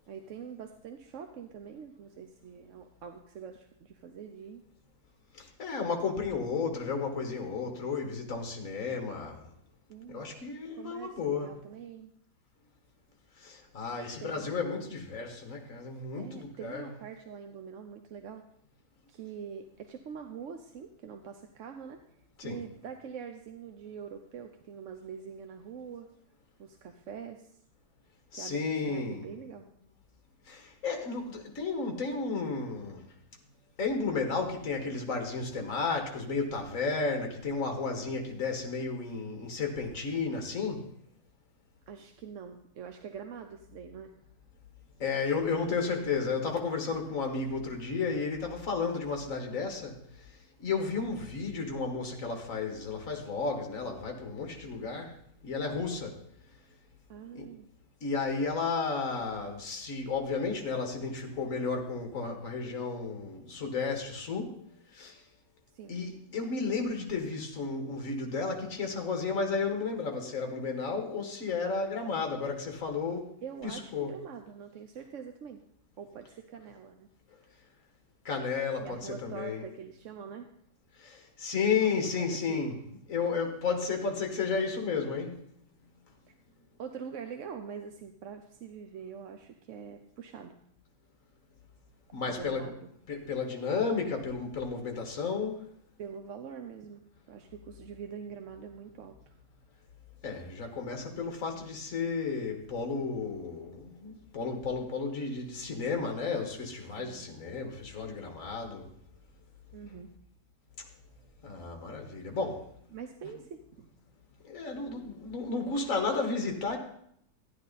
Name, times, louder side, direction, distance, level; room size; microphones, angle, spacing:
voice 1, 0.1-4.6 9.9-10.5 10.7-12.1 14.2-14.8 16.2-18.5 19.1-22.0 22.4-26.1 26.6-27.6 28.3-29.7 41.9-44.1 57.1-57.7 65.7-66.0 73.4-75.6 76.0-77.1 78.8-80.5 81.8-82.6 86.8-90.5 92.3-92.7 96.0-99.4 107.0-107.3 109.7-110.1 112.9-113.9, right 7 dB, 60° right, 0.9 m, -44 dB
voice 2, 5.3-9.5 10.1-11.5 13.4-16.9 22.4-22.6 28.3-29.3 30.5-33.1 33.8-40.9 45.0-55.2 55.4-56.2 57.3-57.5 58.0-64.6 64.9-65.2 65.9-73.4 73.6-74.1 78.3-79.6 81.0-82.8 83.1-85.4 92.1-92.7 93.1-95.6 100.2-108.9 111.4-112.7 114.4-116.8, left 4 dB, 50° left, 1.9 m, -33 dB
13.5 x 10.5 x 4.1 m
omnidirectional pair, 1.8 m